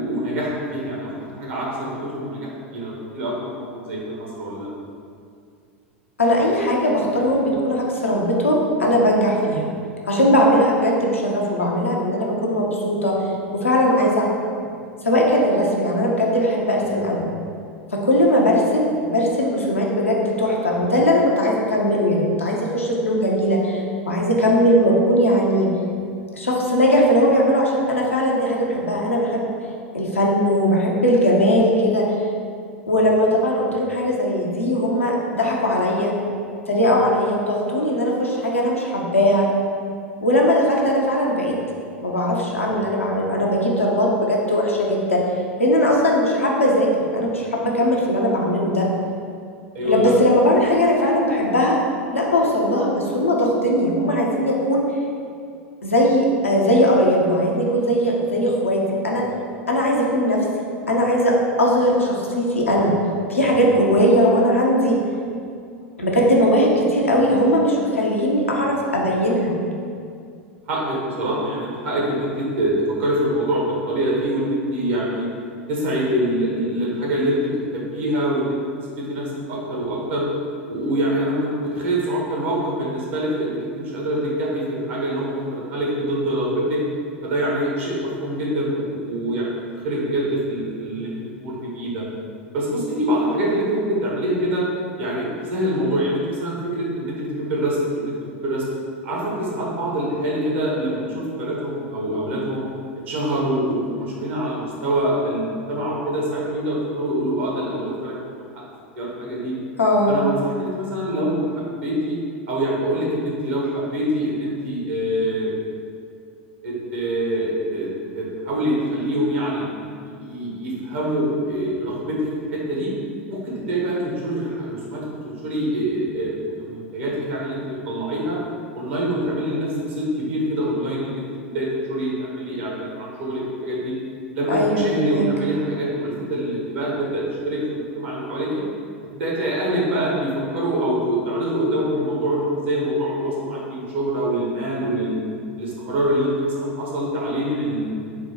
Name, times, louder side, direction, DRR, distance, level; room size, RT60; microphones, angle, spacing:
voice 1, 0.0-4.7 49.7-50.1 70.7-72.7 73.0-75.3 75.7-80.3 80.7-86.8 87.2-89.5 89.8-92.0 92.5-94.6 95.0-98.6 99.0-102.6 103.1-108.1 109.0-109.5 110.1-112.2 112.5-115.5 116.6-119.6 120.0-122.9 123.3-128.4 128.7-133.9 134.3-138.6 139.1-145.2 145.6-147.9, right 1 dB, 65° right, -4 dB, 1.3 m, -25 dB
voice 2, 6.2-9.7 10.1-13.2 13.5-14.3 15.0-17.3 17.9-25.7 26.3-29.5 29.9-32.1 32.9-36.1 36.7-39.5 40.2-41.5 42.0-45.2 45.6-48.9 49.8-51.8 52.1-54.8 55.8-59.2 59.7-60.4 60.9-62.9 63.3-65.0 66.0-69.6 109.8-110.1 134.5-135.3, equal, 90° left, -2 dB, 0.6 m, -19 dB
4.3 x 2.2 x 4.6 m, 2.3 s
figure-of-eight pair, 85°, 7 cm